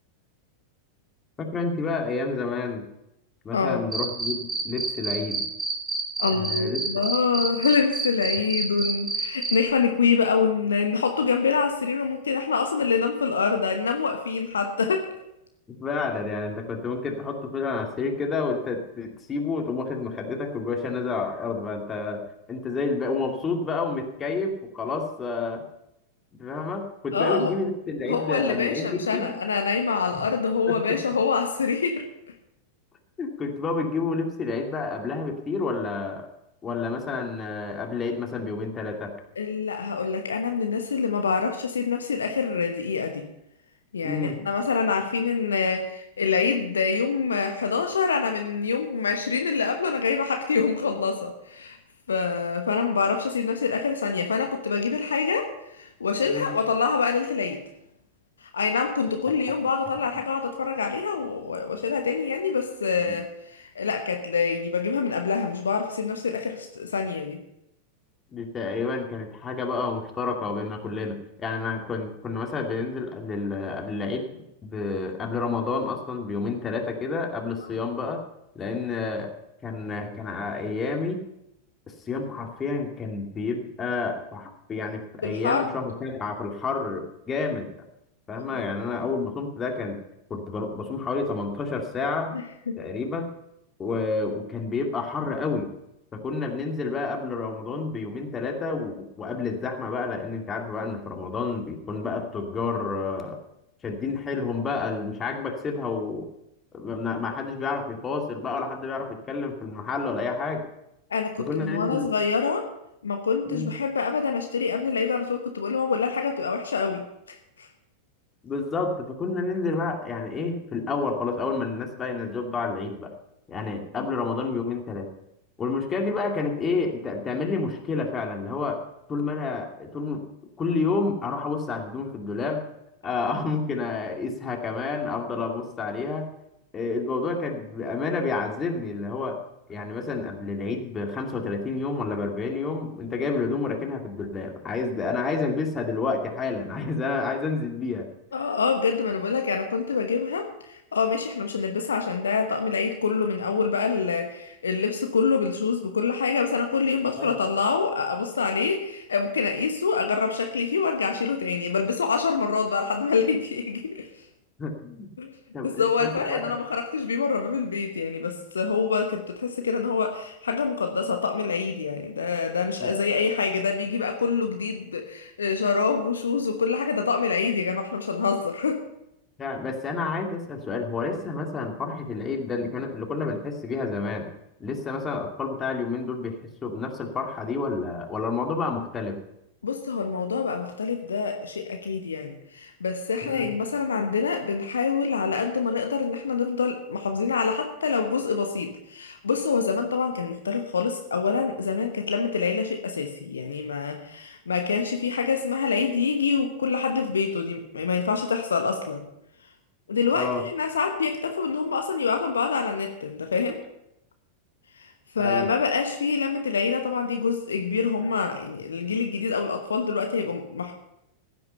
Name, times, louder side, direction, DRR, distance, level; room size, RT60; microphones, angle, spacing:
voice 1, 1.4-2.9 3.4-5.4 6.3-6.8 15.8-22.2 22.5-25.6 26.4-29.4 30.1-30.3 30.7-31.0 33.2-36.3 36.6-39.1 44.0-44.4 56.3-56.5 63.0-63.2 68.3-74.4 74.6-78.2 78.6-79.3 79.6-81.2 82.1-87.7 88.3-90.0 90.3-92.4 92.8-93.3 93.8-95.7 96.1-103.4 103.8-106.3 106.7-110.6 111.4-112.1 113.5-113.7 118.4-123.1 123.5-125.1 125.6-128.8 129.1-130.2 130.6-132.7 133.0-136.3 136.7-139.4 139.7-148.1 157.2-157.3 164.6-165.1 165.5-166.5 172.8-173.0 179.4-184.3 184.6-189.2 193.2-193.5 210.1-210.4 215.2-215.5, left 4 dB, 20° left, 2 dB, 2.4 m, -29 dB
Cricket, 3.9-9.5, right 4 dB, 15° right, 2.3 m, -27 dB
voice 2, 6.2-15.1 27.1-27.5 28.1-32.1 39.4-43.2 43.9-51.8 52.1-57.6 58.4-67.4 85.2-85.6 88.4-88.6 92.3-92.8 111.1-112.7 113.0-117.7 148.3-164.1 165.2-165.3 165.6-178.8 189.6-209.0 209.9-213.6 214.8-214.9 215.1-220.7, left 5 dB, 70° left, 5 dB, 1.1 m, -26 dB
15.5 x 9.3 x 5.6 m, 0.82 s
figure-of-eight pair, 90°, 0 cm